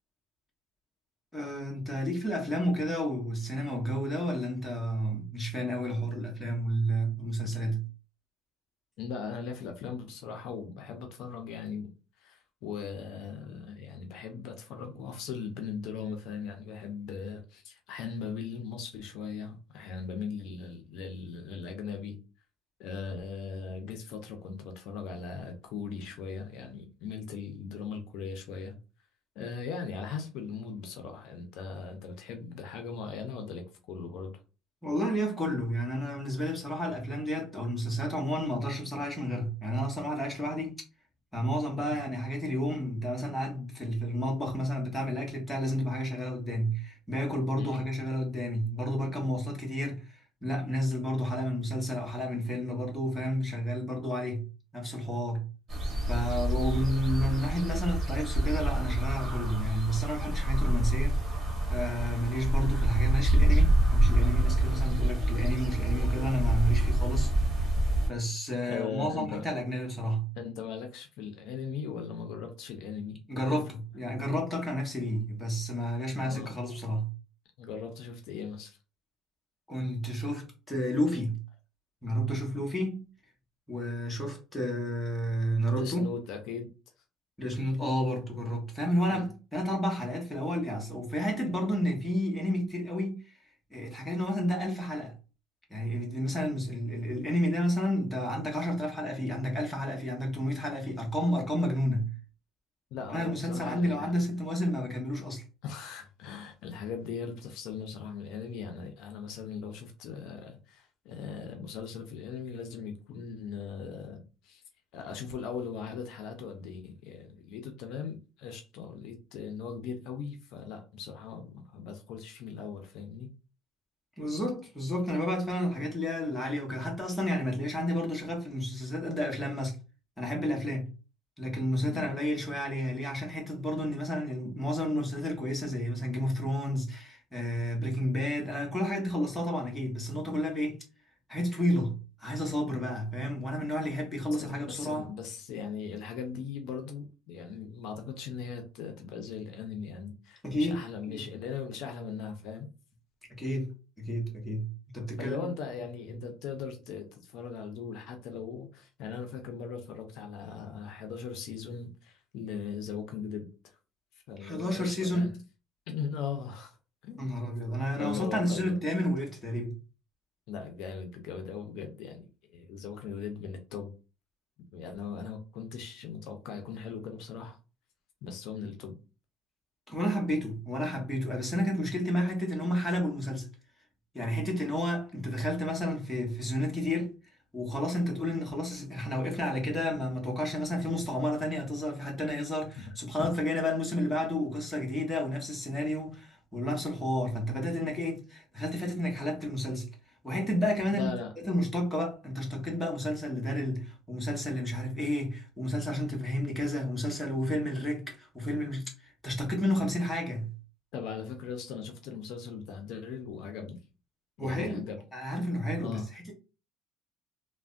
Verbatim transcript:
آه، انت ليك في الافلام وكده والسينما والجو ده، ولا انت مش فان قوي لحوار الافلام وال- والمسلسلات؟ لا، انا ليا في الافلام بصراحه وبحب اتفرج يعني. و يعني بحب اتفرج وافصل بين الدراما، فاهم يعني. بحب احيانا بميل للمصري شويه، احيانا بميل لل... لل... للاجنبي. آه، جيت فتره كنت بتفرج على كوري شويه، يعني ملت الدراما الكوريه شويه. آه، يعني على حسب المود بصراحه. انت انت بتحب حاجه معينه ولا ليك في كله برضه؟ والله ليا في كله، يعني انا بالنسبه لي بصراحه الافلام ديت او المسلسلات عموما ما اقدرش بصراحه اعيش من غيرها. يعني انا اصلا واحد عايش لوحدي، فمعظم بقى يعني حاجات اليوم انت مثلا قاعد في في المطبخ مثلا بتعمل الاكل بتاع، لازم تبقى حاجه شغاله قدامي. باكل برضو حاجه شغاله قدامي، برضو بركب مواصلات كتير، لا منزل برضو حلقه من مسلسل او حلقه من فيلم برضو، فاهم، شغال برضو عليه نفس الحوار. ف ومن من ناحيه مثلا التايبس وكده، لا انا شغال على كله يعني، بس انا ما بحبش الحاجات الرومانسيه. آه ماليش برضو في الحاجات، ماليش في الانمي، ما بحبش الانمي. ناس كده مثلا بتقول لك الانمي ومش الانمي وكده، انا ما- ماليش فيه خالص. بس آه آه، معظم حاجتي انت على الاجنبي بصراحه. انت مالكش في الانمي ولا ما جربتش الانمي؟ جربته يعني، جربت اقنع نفسي بيه، بس ما جاش معايا سكه اه، خالص بصراحه. جربت شفت ايه مثلا؟ كنت شفت لوفي، جربت اشوف لوفي، وشفت آه، ديس ناروتو. نوت اكيد. ديس نوت اه برضه جربت، فاهم اللي هو انا تلات اربع حلقات في الاول يعني. وفي حته برضه ان في انمي كتير قوي، آه، اتحكى لي ان هو مثلا ده ألف حلقه. يعني مثلا المس- ال- ال- الانمي ده مثلا انت عندك عشرة آلاف حلقه فيه، عندك ألف حلقه فيه، عندك ثمانمائة حلقه فيه، ارقام ارقام مجنونه. لا، انا هو المسلسل بصراحة عندي لو عدى ست ال... مواسم ما بكملوش اصلا. الحاجات دي هي اللي بتفصلني بصراحة من الانمي. يعني انا مثلا لو شفت آه، آه، مسلسل في الانمي لازم يكون آه، اشوفه الاول هو عدد حلقاته قد ايه. يعني لقيته تمام قشطة، لقيت ان هو كبير قوي فلا بصراحة ما بدخلش فيه من الاول، فاهمني. بالظبط بالظبط، انا ببعد فعلا عن الحاجات اللي هي العاليه وكده. حتى اصلا يعني ما تلاقيش عندي برضو شغف في المسلسلات قد افلام مثلا. انا احب الافلام، لكن المسلسلات انا قليل شويه عليها. ليه؟ عشان حته برضو ان مثلا معظم المسلسلات الكويسه زي مثلا جيم اوف ثرونز، بريكنج باد، انا كل الحاجات دي خلصتها طبعا اكيد، بس النقطه كلها في ايه؟ حاجات طويله عايزه صبر بقى، فاهم، وانا من النوع اللي يحب يخلص بس الحاجه بس بسرعه. بس يعني الحاجات دي برضو يعني ما اعتقدش ان هي ت- تبقى زي الانمي يعني. مش اكيد احلى مش اكيد الانمي مش احلى منها، فاهم. اكيد اكيد اكيد انت فاللي هو بتتكلم. انت يعني انت بتقدر ت- تتفرج على دول حتى لو. يعني انا فاكر مرة اتفرجت على حداشر سيزون لذا ووكينج ديد. فاللي هو حداشر قشطة يعني. سيزون؟ اه. يا نهار ابيض، انا انا فاللي وصلت عند هو السيزون فاللي الثامن وقفت تقريبا. لا، جامد جامد قوي بجد يعني. ذا ووكينج ديد من التوب. يعني انا أنا ما كنتش متوقع يكون حلو كده بصراحة، بس هو من التوب. وانا حبيته وانا حبيته بس انا كانت مشكلتي مع حته ان هم حلبوا المسلسل. يعني حته ان هو انت دخلت مثلا في في سيزونات كتير، وخلاص انت تقول ان خلاص احنا وقفنا على كده، ما, ما توقعش مثلا في مستعمره تانية هتظهر، في حد تاني هيظهر، سبحان الله اتفاجئنا بقى الموسم اللي بعده وقصه جديده ونفس السيناريو ونفس الحوار. فانت بدات انك ايه، دخلت في حته انك حلبت المسلسل. وحته بقى كمان لا لا، المسلسلات المشتقه بقى، انت اشتقيت بقى مسلسل لدارل، ومسلسل اللي مش عارف ايه، ومسلسل عشان تفهمني كذا، ومسلسل وفيلم الريك وفيلم المش... انت اشتقيت منه خمسين حاجه. طب على فكرة يا اسطى، انا شفت المسلسل بتاع داريل وعجبني. هو يعني حلو، عجبني. انا عارف انه حلو، بس اه. حته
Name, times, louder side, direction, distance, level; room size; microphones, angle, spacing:
voice 1, 1.3-7.9 34.8-40.8 41.3-54.5 54.7-55.5 56.1-61.2 61.7-67.3 68.0-70.4 73.3-77.1 79.7-81.4 82.0-83.1 83.7-86.1 87.4-93.4 93.7-95.1 95.7-102.1 103.1-105.4 124.2-129.8 130.2-130.9 131.4-140.8 141.3-145.1 150.4-150.8 151.1-151.2 153.4-155.4 156.1-156.2 164.4-165.4 167.2-169.8 179.9-183.5 184.1-187.2 187.5-199.9 200.2-201.1 201.4-210.6 214.4-216.3, equal, 10° left, 1.0 m, -31 dB
voice 2, 9.0-11.9 12.2-22.2 22.8-28.8 29.4-34.3 47.6-47.8 68.7-69.4 70.4-73.2 73.5-73.6 76.2-76.5 77.6-78.8 85.8-86.7 89.0-89.3 102.9-104.1 105.6-114.6 114.9-123.3 131.9-132.1 144.4-152.7 155.0-163.5 164.3-165.3 165.9-166.8 167.0-167.2 168.0-168.8 170.5-172.3 172.5-173.9 174.7-177.6 178.2-179.0 193.2-193.3 200.9-201.3 210.9-213.8 214.4-215.0 215.8-216.1, left 6 dB, 75° left, 0.5 m, -39 dB
sound 1, 55.7-68.1, right 1 dB, 30° right, 1.2 m, -26 dB
3.2 x 2.1 x 2.5 m
cardioid pair, 130°, 0 cm